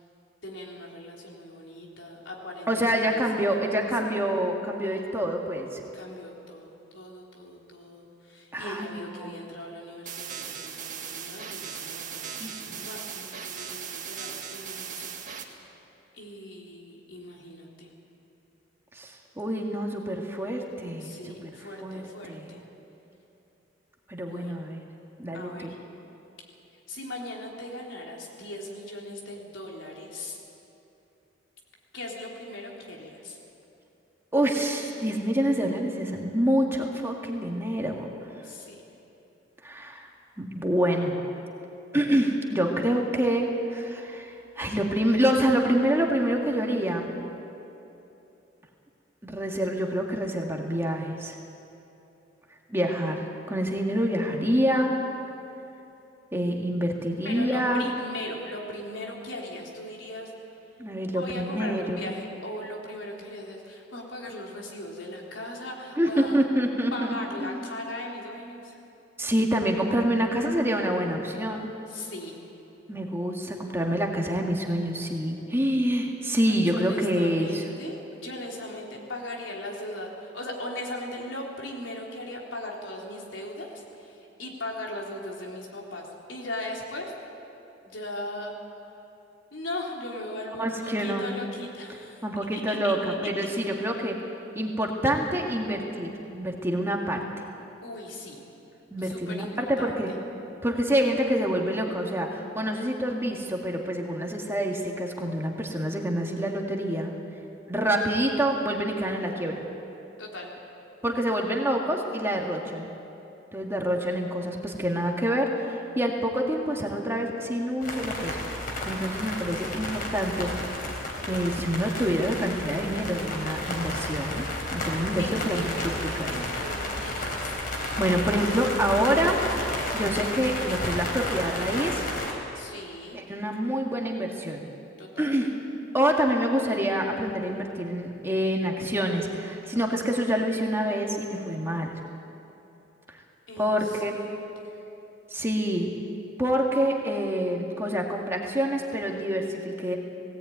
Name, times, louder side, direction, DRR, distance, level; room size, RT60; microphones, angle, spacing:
voice 1, 0.4-3.7 4.0-4.1 5.9-15.8 16.1-17.9 21.0-22.6 24.2-24.6 25.3-25.8 26.9-30.4 31.9-33.4 38.4-38.8 57.2-60.5 61.1-66.3 66.9-68.8 71.9-72.4 76.5-78.0 78.2-87.1 87.8-88.5 89.5-92.2 92.5-94.0 97.8-98.4 99.0-100.2 110.2-110.5 125.2-125.9 126.3-127.5 132.5-133.2 135.0-135.3 143.5-144.8, left 1 dB, 85° left, -1 dB, 3.7 m, -39 dB
voice 2, 2.7-5.8 8.5-9.3 12.4-12.5 18.9-21.5 21.8-22.0 22.3-22.5 24.1-24.8 25.2-25.7 34.3-38.1 39.6-40.1 40.4-41.1 41.9-47.1 49.2-51.4 52.7-53.2 53.5-54.9 56.3-57.8 60.8-62.0 66.0-67.1 67.4-67.6 69.2-71.7 72.9-77.6 90.6-91.2 92.2-94.2 94.6-97.2 98.9-100.1 100.6-107.1 107.7-109.6 111.0-112.9 113.5-120.5 121.3-126.3 128.0-129.4 129.9-132.1 132.5-132.7 133.1-134.7 135.2-135.5 135.9-141.9 143.1-143.2 143.6-144.2 145.3-145.9 146.4-150.0, equal, 15° right, 1 dB, 1.9 m, -27 dB
sound 1, 10.1-15.4, right 7 dB, 45° right, 1.7 m, -38 dB
sound 2, 117.8-132.3, left 1 dB, 50° left, 4.0 m, -32 dB
18.5 x 17.5 x 9.3 m, 2.9 s
head